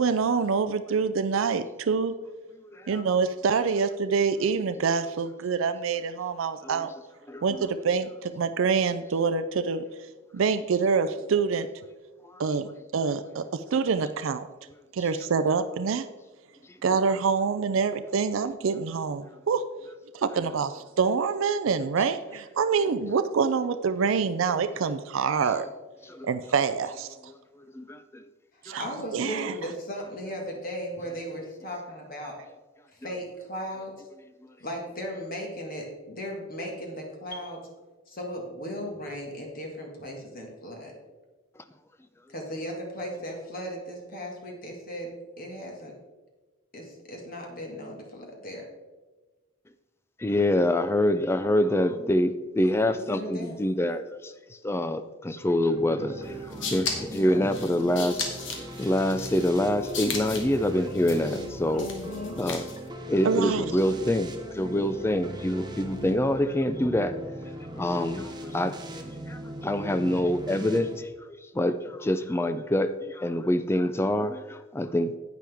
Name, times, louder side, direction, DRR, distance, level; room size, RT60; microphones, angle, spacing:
voice 1, 0.0-2.1 2.9-6.9 7.4-9.8 10.3-11.7 12.4-14.5 14.9-16.1 16.8-19.7 20.1-25.7 26.2-27.1 28.6-28.9 29.1-29.5 63.2-63.7, right 5 dB, 70° right, 10 dB, 0.4 m, -26 dB
voice 2, 2.7-3.0 6.6-6.8 7.3-7.7 12.2-12.4 26.1-26.3 27.7-28.3 28.7-28.8 50.2-54.3 54.6-58.2 58.6-61.9 62.4-62.6 63.1-67.1 67.7-75.1, left 1 dB, 10° left, 11 dB, 0.3 m, -26 dB
voice 3, 28.8-32.4 32.9-33.9 34.6-37.6 38.1-40.9 42.3-45.1 45.4-45.9 46.7-48.7 52.6-53.6 57.1-57.4 61.7-62.4, equal, 45° left, 0 dB, 1.8 m, -37 dB
sound 1, 55.7-71.0, right 1 dB, 20° right, 0.9 m, -39 dB
sound 2, 56.3-62.9, left 4 dB, 60° left, 1.7 m, -36 dB
10.0 x 9.2 x 3.5 m, 1.2 s
head